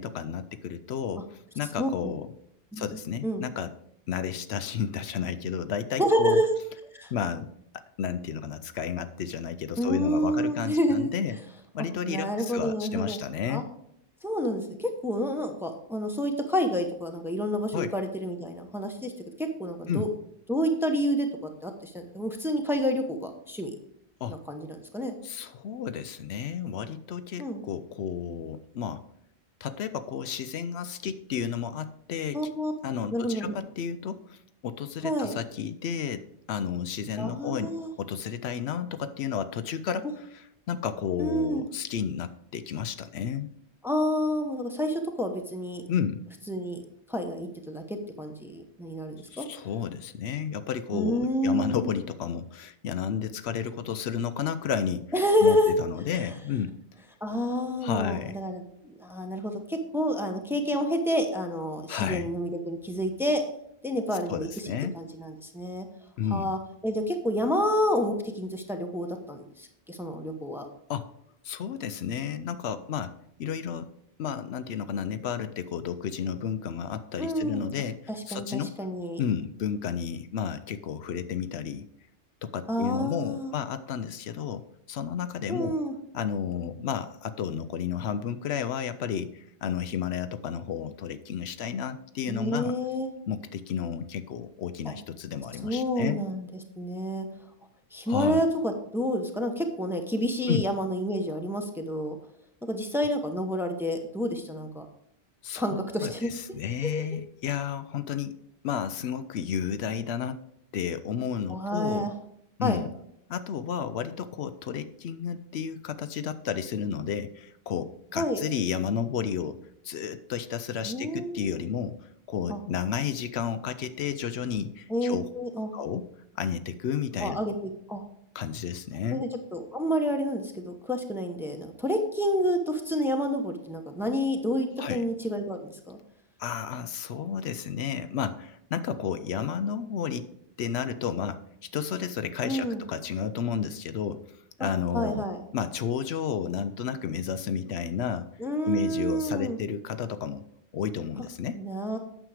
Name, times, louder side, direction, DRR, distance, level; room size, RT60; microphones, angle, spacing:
voice 1, 0.0-2.3 2.8-3.7 4.1-6.4 7.1-7.5 8.0-11.4 11.7-13.6 17.7-18.0 19.9-20.1 24.2-24.4 25.2-29.0 29.6-32.4 32.8-34.4 34.6-37.7 38.0-43.5 45.9-46.2 49.3-55.1 55.4-56.7 57.8-58.3 61.9-62.3 64.3-64.9 66.2-66.5 70.9-71.1 71.4-73.1 73.4-73.9 74.2-78.0 78.3-78.7 79.2-81.9 82.4-85.8 86.1-92.7 93.3-96.2 98.1-98.4 100.5-100.6 105.4-108.3 108.6-110.4 110.7-112.1 112.6-112.9 113.3-119.6 119.8-122.0 122.3-125.3 125.7-126.1 126.4-127.4 128.3-129.2 134.8-135.0 136.4-140.3 140.6-141.4 141.7-144.2 144.6-145.2 145.5-148.3 148.7-150.4 150.7-151.6, left 8 dB, 80° left, 12 dB, 0.8 m, -32 dB
voice 2, 1.8-2.1 2.7-2.8 3.2-3.4 6.0-6.5 6.9-7.1 9.8-11.1 11.8-13.2 13.5-13.6 14.2-19.1 19.4-20.1 20.5-23.7 24.3-25.1 27.4-27.6 32.3-32.7 33.1-33.5 35.0-35.3 37.2-37.9 40.0-40.1 41.2-41.6 43.8-45.8 46.5-46.8 47.1-49.5 50.9-51.9 55.1-55.7 56.1-56.2 57.2-58.6 59.0-63.4 63.8-64.5 64.9-65.9 66.3-70.7 77.2-77.7 78.3-79.2 82.7-83.5 85.5-85.9 92.3-93.1 94.8-94.9 95.6-96.5 96.8-97.3 97.9-102.2 102.6-104.9 105.6-106.3 106.8-107.0 111.5-112.1 112.6-112.8 118.2-118.4 120.8-121.5 122.5-122.6 124.9-125.7 127.2-128.0 129.1-136.0 142.4-142.8 144.6-144.7 144.9-145.4 148.4-149.6 151.5-152.0, equal, ahead, 4 dB, 0.9 m, -29 dB
8.9 x 6.3 x 4.9 m, 0.73 s
omnidirectional pair, 1.1 m